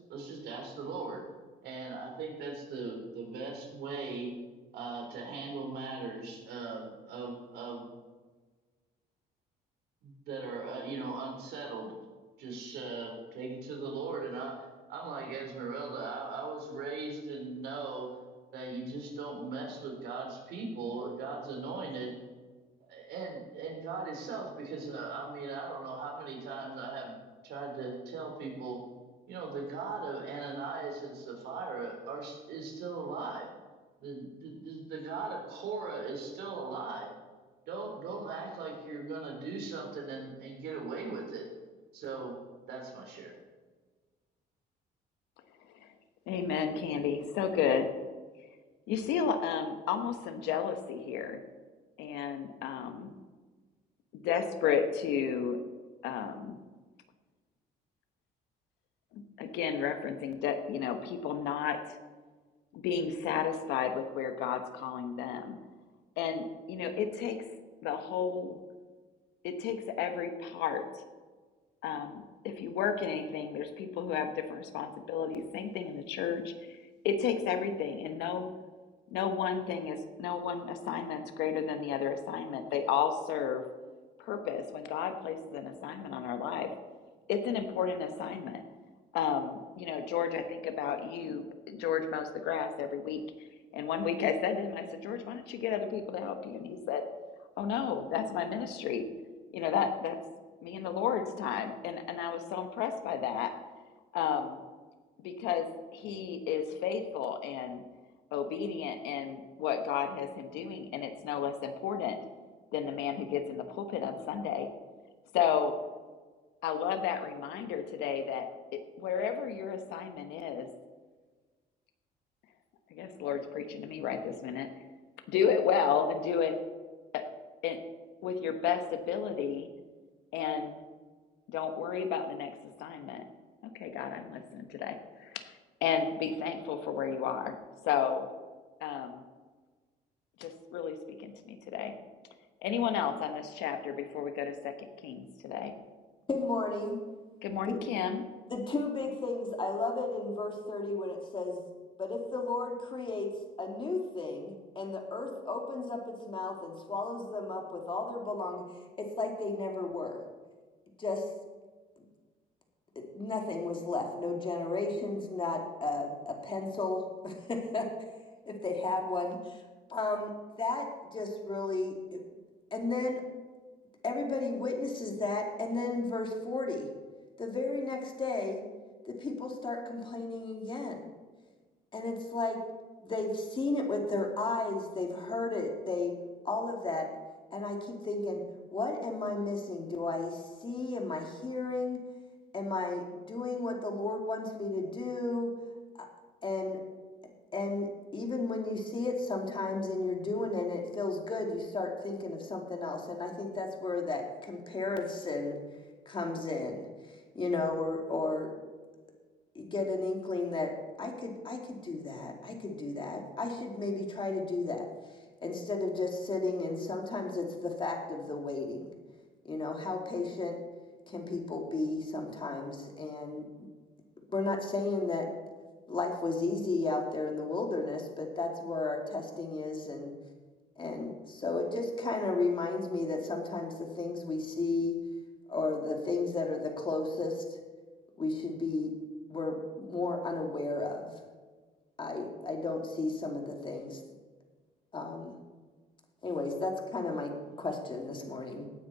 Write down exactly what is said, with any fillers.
let's just ask the Lord. And I think that's the, the best way uh, to handle matters uh, of of that are uh, you know unsettled. Just uh, take it to the Lord. And I I'm like Esmeralda. I, I was raised to know that you just don't mess with God's people, God's anointed, and and God Himself. Because uh, I mean, I don't know how many times I have tried to tell people, you know, the God of Ananias and Sapphira are is still alive. The the, the God of Korah is still alive. Don't don't act like you're gonna do something and and get away with it. So that's my share. Amen, Candy. So good. You see um, almost some jealousy here, and um, desperate to, um, again, referencing that, you know, people not being satisfied with where God's calling them. And, you know, it takes the whole, it takes every part. Um, if you work in anything, there's people who have different responsibilities. Same thing in the church. It takes everything, and no no one thing is, no one assignment's greater than the other assignment. They all serve purpose. When God places an assignment on our life, it's an important assignment. Um, you know, George, I think about you. George mows the grass every week, and one week I said to him, I said, George, why don't you get other people to help you? And he said, oh no, that's my ministry. You know, that that's me and the Lord's time. And, and I was so impressed by that, um, because he is faithful and obedient in what God has him doing, and it's no less important than the man who gets in the pulpit on Sunday. So I love that reminder today that it, wherever your assignment is, I guess the Lord's preaching to me right this minute, do it well and do it in, with your best ability, and don't worry about the next assignment. Okay, God, I'm listening today. And be thankful for where you are. So, um, just really speaking to me today. Anyone else on this chapter before we go to Second Kings today? Good morning. Good morning, Kim. The two big things, I love it in verse thirty when it says, but if the Lord creates a new thing and the earth opens up its mouth and swallows them up with all their belongings, it's like they never were. Just nothing was left, no generations, not a, a pencil, if they had one. Um, that just really, and then everybody witnesses that, and then verse forty, the very next day, the people start complaining again. And it's like they've seen it with their eyes, they've heard it, they, all of that. And I keep thinking, what am I missing? Do I see? Am I hearing? Am I doing what the Lord wants me to do? And and even when you see it sometimes and you're doing it and it feels good, you start thinking of something else. And I think that's where that comparison comes in, you know, or or you get an inkling that I could I could do that. I could do that. I should maybe try to do that instead of just sitting. And sometimes it's the fact of the waiting. You know, how patient can people be sometimes? And we're not saying that life was easy out there in the wilderness, but that's where our testing is. And and so it just kind of reminds me that sometimes the things we see or the things that are the closest, we should be, we're more unaware of. I I don't see some of the things. Um, anyways, that's kind of my question this morning.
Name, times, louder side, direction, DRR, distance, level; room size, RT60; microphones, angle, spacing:
voice 1, 0.1-1.2 1.6-4.3 4.7-7.8 10.0-11.9 12.4-18.1 18.5-22.1 22.9-27.2 27.4-28.8 29.3-33.5 34.0-37.1 37.7-41.5 41.9-42.4 42.7-43.3, right 4 dB, 75° right, 1 dB, 4.0 m, -39 dB
voice 2, 46.3-47.9 48.9-51.4 52.0-53.1 54.1-55.6 56.0-56.6 59.1-62.0 62.7-65.6 66.2-67.4 67.8-68.6 69.4-71.0 71.8-76.8 77.0-78.5 79.1-83.6 84.2-86.7 87.3-88.6 89.1-93.2 93.7-97.1 97.6-99.0 99.5-100.2 100.6-103.5 104.1-104.6 105.2-107.8 108.3-112.2 112.7-114.7 115.3-115.8 116.6-120.7 122.9-124.7 125.3-126.6 127.1-127.3 127.6-127.8 128.2-129.7 130.3-130.8 131.5-133.2 133.7-135.4 135.8-137.6 137.8-138.3 138.8-139.2 140.4-141.9 142.6-145.7 147.4-148.3, left 8 dB, 90° left, 8 dB, 1.3 m, -33 dB
voice 3, 146.3-147.0 147.6-147.7 148.5-151.6 152.0-153.3 153.6-158.6 159.0-160.2 161.0-161.2 163.1-167.9 168.5-169.6 169.9-170.3 170.6-172.2 172.7-173.2 174.0-176.9 177.4-178.6 179.1-181.1 181.9-182.7 183.0-186.1 186.4-187.1 187.5-188.4 188.7-192.0 192.5-195.5 196.0-196.1 196.4-196.8 197.5-205.6 206.1-206.9 207.3-208.5 209.5-210.7 211.0-214.9 215.4-218.9 219.4-220.6 221.1-223.7 224.3-225.3 225.9-230.2 230.8-235.0 235.5-237.5 238.2-238.9 239.3-241.1 242.0-244.0 244.9-245.4 246.2-248.7, left 3 dB, 30° left, 2 dB, 2.5 m, -34 dB
17.5 x 9.4 x 4.2 m, 1.4 s
cardioid pair, 110°, 17 cm